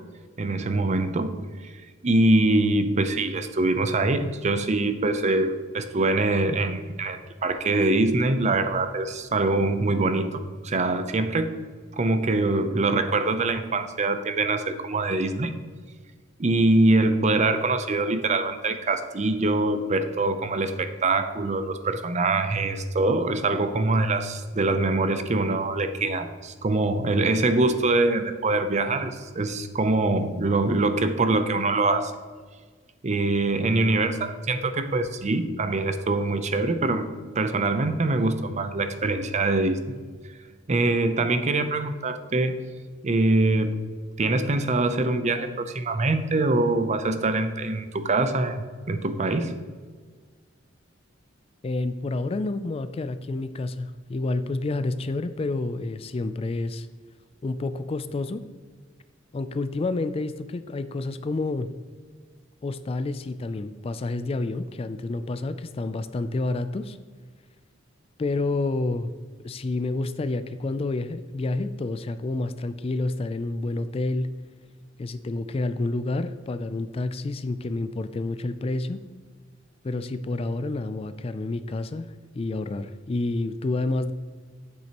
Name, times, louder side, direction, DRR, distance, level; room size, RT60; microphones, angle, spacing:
voice 1, 0.4-1.4 1.6-1.7 2.0-11.5 11.9-15.5 16.4-32.1 33.0-37.1 37.4-39.9 40.7-42.6 43.0-43.8 44.2-49.5, right 2 dB, 35° right, 10 dB, 0.6 m, -24 dB
voice 2, 51.6-56.9 57.4-58.4 59.3-61.7 62.6-67.0 68.2-69.1 69.4-74.3 75.0-79.0 79.8-82.1 82.3-84.1, left 2 dB, 30° left, 12 dB, 0.3 m, -29 dB
9.3 x 8.2 x 3.0 m, 1.5 s
head